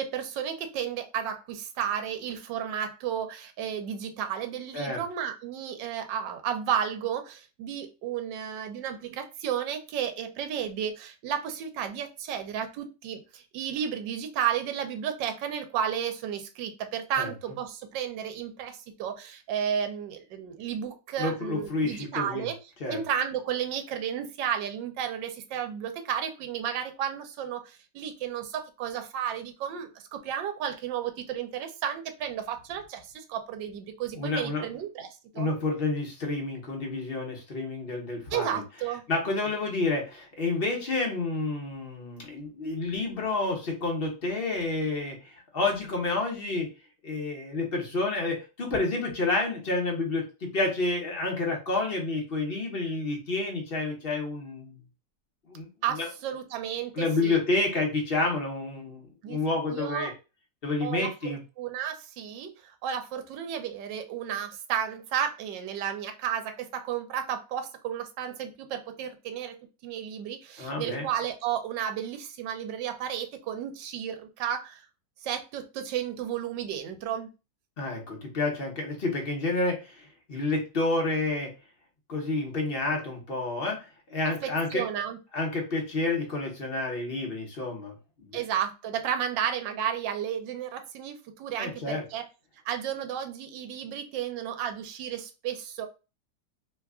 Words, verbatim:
persone che tende ad acquistare il formato, ehm, digitale del libro, Certo. ma mi, ehm, a avvalgo di un di un'applicazione che, ehm, prevede la possibilità di accedere a tutti i libri digitali della biblioteca nel quale sono iscritta. Pertanto Certo. posso prendere in prestito, ehm, l Lo l'ebook, fru lo mhmm, fruisci così, digitale, certo. entrando con le mie credenziali all'interno del sistema bibliotecario e quindi magari quando sono lì che non so che cosa fare, dico: "Mhmm, scopriamo qualche nuovo titolo interessante", prendo, faccio l'accesso e scopro dei libri, così poi me Una li una prendo in una prestito. forma di streaming, condivisione streaming del del file. Esatto. Ma cosa volevo dire, e invece, mhmm, il il libro secondo te, oggi come oggi, ehm, le persone ehm, tu per esempio ce l'hai c'hai una biblio ti piace anche raccoglierli i tuoi libri, li li tieni, c'hai c'hai un un una Assolutamente una sì. biblioteca, diciamolo, un un Dif luogo io dove dove li ho la metti? fortuna sì, ho la fortuna di avere una stanza, ehm, nella mia casa che è sta comprata apposta con una stanza in più per poter tenere tutti i miei libri, Ah nel beh. quale ho una bellissima libreria a parete con circa sette, ottocento volumi dentro. Ah ecco, ti piace anche eh sì, perché in genere il lettore così impegnato un po', eh, è Si anc anche affeziona. anche il piacere di collezionare i libri insomma. Beh. Esatto, da tramandare magari alle generazioni future, Eh anche certo. perché al giorno d'oggi i libri tendono ad uscire spesso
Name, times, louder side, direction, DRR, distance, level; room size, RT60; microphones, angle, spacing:
voice 1, 0.0-22.6 22.9-35.5 38.3-39.0 55.8-57.4 59.2-59.4 59.7-60.1 60.8-69.6 69.8-74.9 75.2-77.3 84.4-85.2 88.3-92.2 92.6-95.9, right 9 dB, 85° right, 7 dB, 1.3 m, -33 dB
voice 2, 21.2-22.5 22.8-23.0 34.2-34.7 35.3-38.6 39.1-46.7 47.0-54.8 55.5-56.1 56.9-60.1 60.6-61.4 70.6-71.1 77.8-81.5 82.1-84.8 85.3-88.4 91.6-92.0, left 2 dB, 40° left, 1 dB, 0.9 m, -29 dB
3.1 x 2.3 x 3.5 m, 0.30 s
omnidirectional pair, 2.0 m